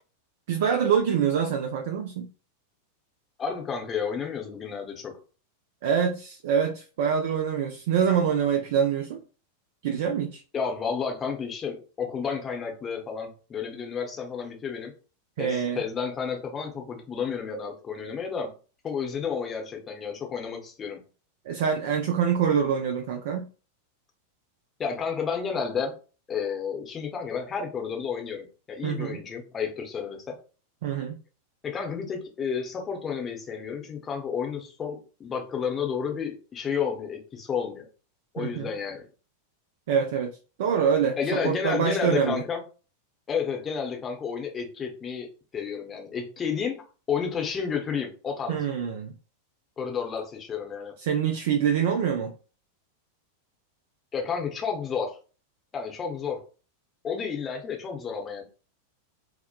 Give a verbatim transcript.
Biz bayağıdır LoL girmiyoruz ha, sen de farkında mısın? Harbi kanka ya, oynamıyoruz bugünlerde çok. Evet, evet. Bayağıdır oynamıyoruz. Ne zaman oynamayı planlıyorsun? Gireceğim mi hiç? Ya vallahi kanka işte okuldan kaynaklı falan, böyle bir de üniversitem falan bitiyor benim. Tez, He. tezden kaynaklı falan çok vakit bulamıyorum yani artık oyun oynamaya da. Çok özledim ama gerçekten ya, çok oynamak istiyorum. E sen en çok hangi koridorda oynuyordun kanka? Ya kanka ben genelde eee, şimdi kanka ben her koridorda oynuyorum. Ya Hı iyi bir hı. oyuncuyum, ayıptır söylemesi. Hı hı. E kanka bir tek eee, support oynamayı sevmiyorum. Çünkü kanka oyunun son dakikalarına doğru bir şey olmuyor, etkisi olmuyor. Hı O hı. yüzden yani. Evet, evet. Doğru öyle. Ya genel, Supportlar genel, başka genelde önemli. kanka Evet evet, genelde kanka oyunu etki etmeyi seviyorum yani. Etki edeyim, oyunu taşıyayım götüreyim. O tarz Hmm. koridorlar seçiyorum yani. Senin hiç feedlediğin olmuyor mu? Ya kanka çok zor. Yani çok zor. O da illaki de çok zor ama yani.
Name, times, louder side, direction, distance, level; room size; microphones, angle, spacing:
voice 1, 0.5-2.3 5.8-9.2 9.8-10.4 15.4-15.8 21.5-23.5 28.8-29.2 30.8-31.2 38.4-38.7 39.9-42.4 48.5-49.2 51.0-52.3, right 7 dB, 55° right, 0.3 m, -25 dB
voice 2, 3.4-5.2 10.5-14.9 15.4-18.5 18.8-21.0 24.8-25.9 26.3-30.4 31.6-37.9 38.3-39.1 41.2-42.6 43.3-48.6 49.8-50.9 54.1-55.2 55.7-56.4 57.0-58.4, left 6 dB, 20° left, 0.7 m, -31 dB
2.8 x 2.0 x 2.2 m
figure-of-eight pair, 90°, 0 cm